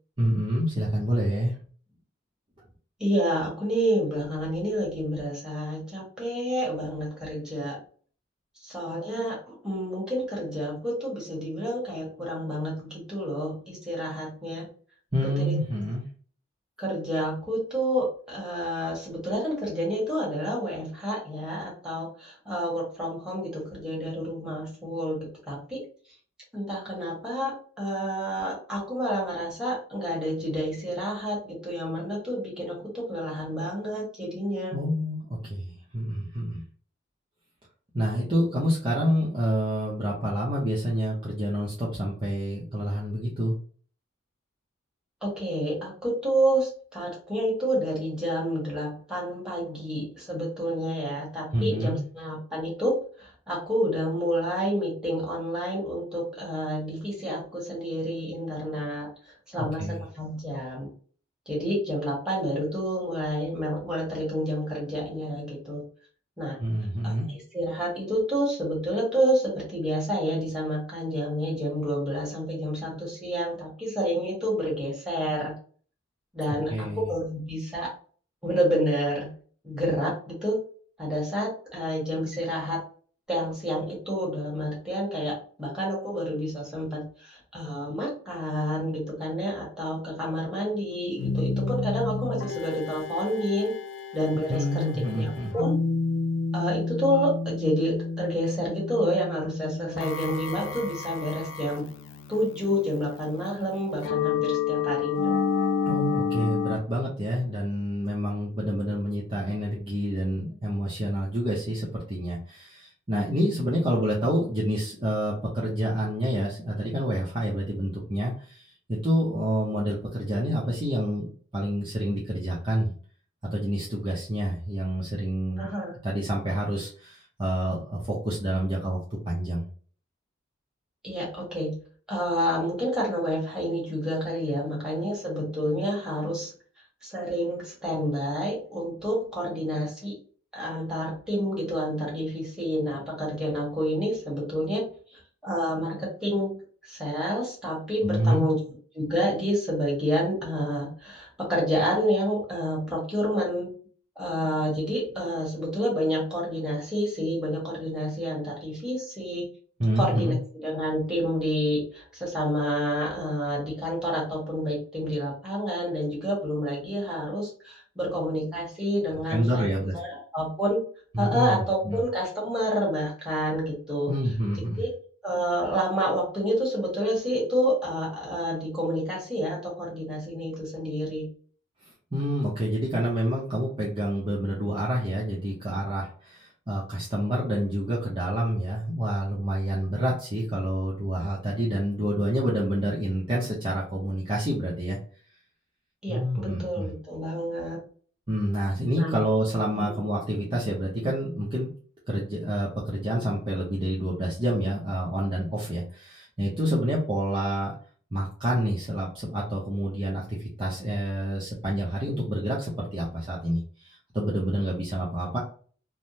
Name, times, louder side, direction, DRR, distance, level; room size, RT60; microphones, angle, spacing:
voice 1, 0.2-1.6 15.1-16.1 34.7-36.6 37.9-43.6 51.5-52.0 59.6-60.0 66.6-67.3 76.7-77.1 94.5-95.5 105.9-122.9 123.5-125.7 126.0-129.0 129.2-129.7 148.0-148.4 159.8-160.4 169.3-169.9 171.1-172.0 174.1-174.8 181.8-195.0 196.1-196.9 198.3-201.7 202.1-207.7 208.1-215.4, equal, 25° right, -5 dB, 0.7 m, -28 dB
voice 2, 3.0-7.8 8.6-14.7 15.4-15.5 16.8-25.8 26.5-34.7 45.2-59.1 59.5-60.9 61.5-65.8 66.4-66.6 67.5-75.5 76.3-77.9 78.4-79.3 79.6-80.6 81.0-82.8 83.3-93.7 94.1-95.7 96.5-101.9 102.3-105.4 113.9-114.2 125.6-125.9 131.0-131.7 132.1-136.5 137.0-140.1 140.5-144.8 145.1-146.5 146.8-148.5 148.9-153.7 154.2-159.4 160.0-160.3 160.6-169.6 169.9-170.8 171.2-174.1 174.7-174.9 175.2-181.3 196.0-197.8 199.0-199.2 199.7-199.9, equal, 5° right, -5 dB, 1.3 m, -29 dB
sound 1, 91.2-106.8, left 5 dB, 70° left, 0.3 m, -30 dB
3.4 x 2.1 x 2.8 m, 0.43 s
head